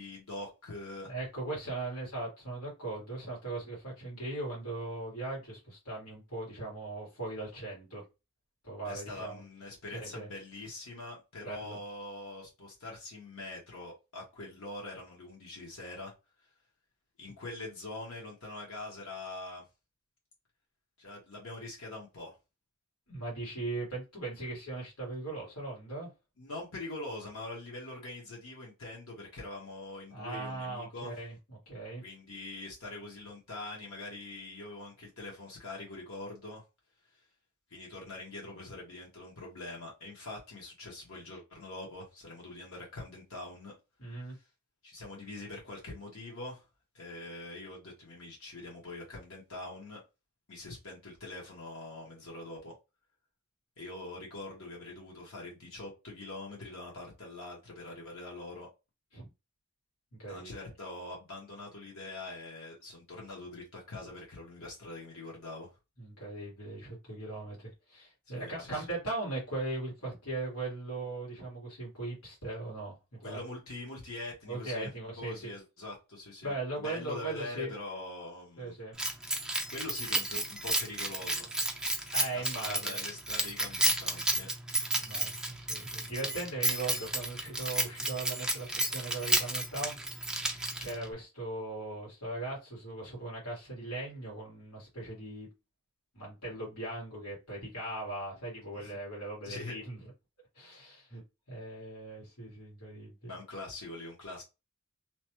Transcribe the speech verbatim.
doc. Ecco, questa è esatto, sono d'accordo. Questa è un'altra cosa che faccio anche io quando viaggio, spostarmi un po', diciamo, fuori dal centro. È Provare, stata diciamo. Sì, un'esperienza sì, bellissima, bello. però spostarsi in metro a quell'ora erano le undici di sera. In quelle zone, lontano da casa, era... cioè, l'abbiamo rischiata un po'. Ma dici, pe- tu pensi che sia una città pericolosa, Londra? Non pericolosa, ma a livello organizzativo intendo perché eravamo in due io e un mio Ah, ok, amico, ok. quindi stare così lontani, magari io avevo anche il telefono scarico, ricordo, quindi tornare indietro poi sarebbe diventato un problema. E infatti mi è successo poi il giorno dopo, saremmo dovuti andare a Camden Town, Mhm. ci siamo divisi per qualche motivo, e io ho detto ai miei amici ci vediamo poi a Camden Town, mi si è spento il telefono mezz'ora dopo. E io ricordo che avrei dovuto fare diciotto chilometri da una parte all'altra per arrivare da loro. A una Incredibile. certa ho abbandonato l'idea e sono tornato dritto a casa perché era l'unica strada che mi ricordavo. Incredibile, diciotto chilometri. Eh, Sì, Ca- sì, sì. Camden Town è quel, il quartiere, quello, diciamo così, un po' hipster o no? Mi Quello pare. multi, multietnico, sì, un Multietnico, sì, po' sì. sì, esatto, sì, sì. Bello, Bello quello, da quello vedere, sì. però Sì, mm, sì. quello sì che è un po', un po' pericoloso. Eh, La strada, le immagino. strade di Camden Town, sì. Immagino, sì, sì. Divertente, mi ricordo quando uscito, uscito dalla metro della stazione quella di Camden Town, c'era questo, questo ragazzo sopra, sopra una cassa di legno con una specie di mantello bianco che predicava, sai, tipo quelle, quelle robe dei Sì, film. Eh, sì, sì, ma è incredibile. un classico lì, un classico.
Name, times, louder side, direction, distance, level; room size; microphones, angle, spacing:
voice 1, 0.0-1.1 8.8-16.1 17.2-19.6 21.0-22.4 26.4-31.2 32.0-36.6 37.7-43.8 44.8-46.6 46.9-50.0 50.5-52.7 53.8-58.7 60.3-65.7 68.3-68.9 73.2-74.9 75.2-78.7 79.7-81.5 82.3-84.5 98.7-98.9 99.4-99.8 103.3-104.4, left 2 dB, 65° left, 1.2 m, -43 dB
voice 2, 1.0-8.0 8.6-9.4 9.9-10.3 11.4-11.8 23.1-26.1 30.1-32.0 44.0-44.4 59.1-59.3 60.2-60.5 66.0-73.4 74.5-75.5 76.4-77.7 78.6-79.0 82.1-83.0 84.9-95.5 96.1-100.1 100.6-101.2 101.5-103.4, right 2 dB, 90° left, 1.8 m, -39 dB
Keys jangling, 79.0-91.1, right 1 dB, 5° right, 0.5 m, -32 dB
3.0 x 2.2 x 3.0 m
head